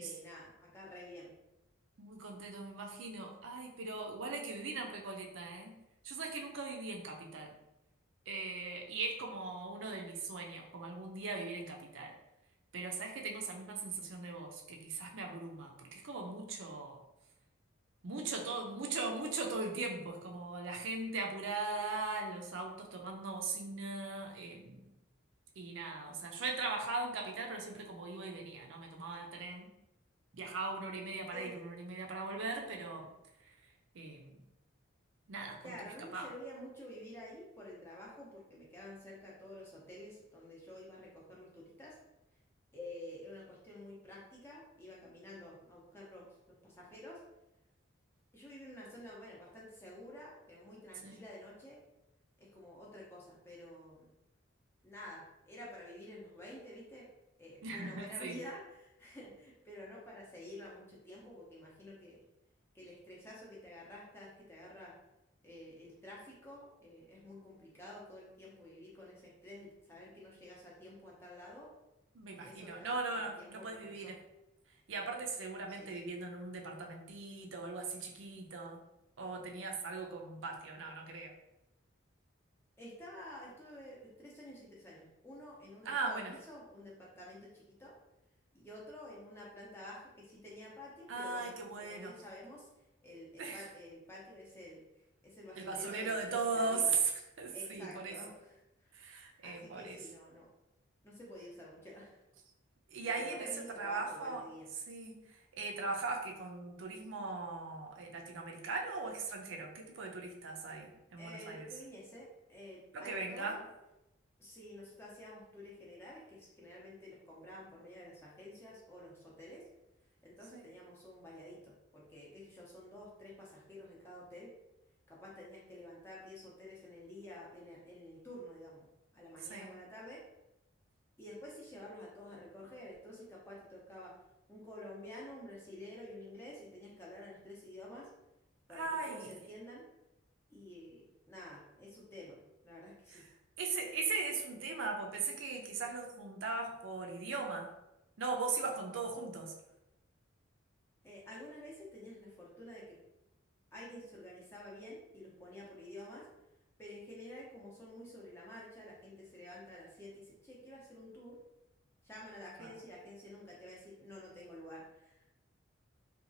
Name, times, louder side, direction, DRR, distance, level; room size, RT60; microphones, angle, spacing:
voice 1, 0.0-1.3 31.3-31.6 35.6-42.0 42.7-47.2 48.3-51.8 52.4-54.1 54.8-57.1 57.4-62.2 62.7-64.9 65.4-71.7 72.4-74.1 75.7-76.1 82.8-88.0 88.5-92.7 93.0-94.8 95.2-97.0 97.5-98.9 99.4-100.5 101.0-102.2 103.1-104.7 111.2-113.6 114.4-119.7 120.2-124.5 125.1-128.9 129.1-130.2 131.2-134.1 134.5-138.1 138.7-139.8 140.5-143.2 151.0-153.0 153.7-156.3 156.8-161.4 162.0-165.3, left 1 dB, 10° left, -5 dB, 0.5 m, -50 dB
voice 2, 2.0-5.7 6.0-7.5 8.3-12.1 12.7-17.0 18.0-24.8 25.6-29.7 30.3-33.1 33.9-34.3 35.3-35.7 36.1-36.3 51.0-51.2 57.6-58.4 72.1-74.2 74.9-78.8 79.2-81.3 85.9-86.3 91.1-92.1 93.4-93.6 95.6-97.0 97.4-98.2 98.9-100.0 102.9-103.5 103.8-104.4 104.9-105.2 105.6-111.6 112.9-113.6 120.5-120.6 129.5-129.7 138.7-139.3 143.1-143.2 143.6-147.7 148.2-149.5, right 3 dB, 70° right, 2 dB, 0.5 m, -39 dB
2.8 x 2.3 x 2.6 m, 0.91 s
head